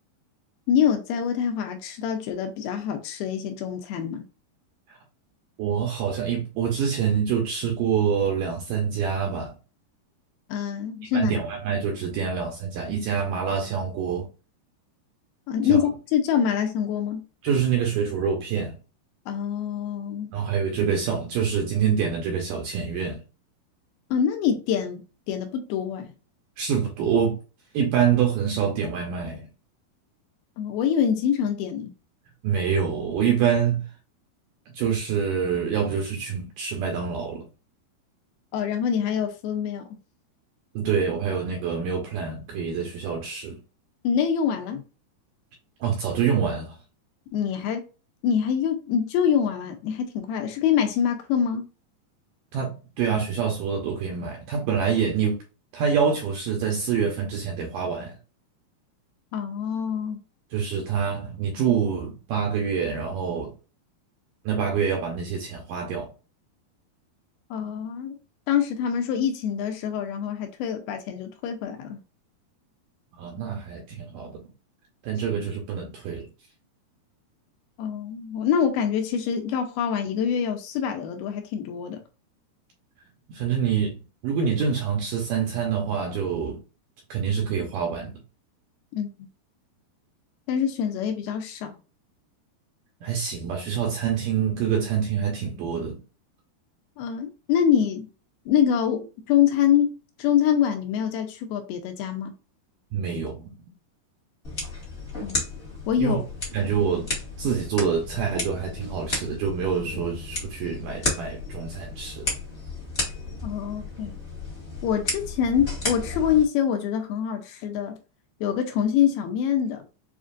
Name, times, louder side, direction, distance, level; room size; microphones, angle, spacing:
voice 1, 0.7-4.2 10.5-11.4 15.5-17.2 19.3-20.3 24.1-26.1 30.6-31.9 38.5-39.9 44.0-44.8 47.3-47.9 48.2-51.7 59.3-60.2 67.5-68.2 68.5-72.0 77.8-82.0 88.9-89.1 90.5-91.8 97.0-98.1 98.5-102.3 105.2-105.4 105.9-106.2 113.4-114.2 114.8-118.0 118.4-119.8, left 8 dB, 80° left, 2.5 m, -25 dB
voice 2, 5.6-9.6 11.1-14.3 15.6-15.8 17.4-18.8 20.3-23.2 26.6-27.4 27.7-29.5 32.4-33.9 34.7-37.5 40.7-43.6 45.8-46.8 52.5-55.4 55.7-58.2 60.5-63.6 64.5-66.1 73.1-74.5 75.0-76.3 83.3-86.6 87.1-88.2 93.0-96.0 102.9-103.6 106.0-106.2 106.5-107.1 107.4-112.3, right 7 dB, 80° right, 2.0 m, -26 dB
sound 1, 104.4-116.4, left 2 dB, 45° left, 0.7 m, -33 dB
7.2 x 2.4 x 2.5 m
omnidirectional pair, 4.6 m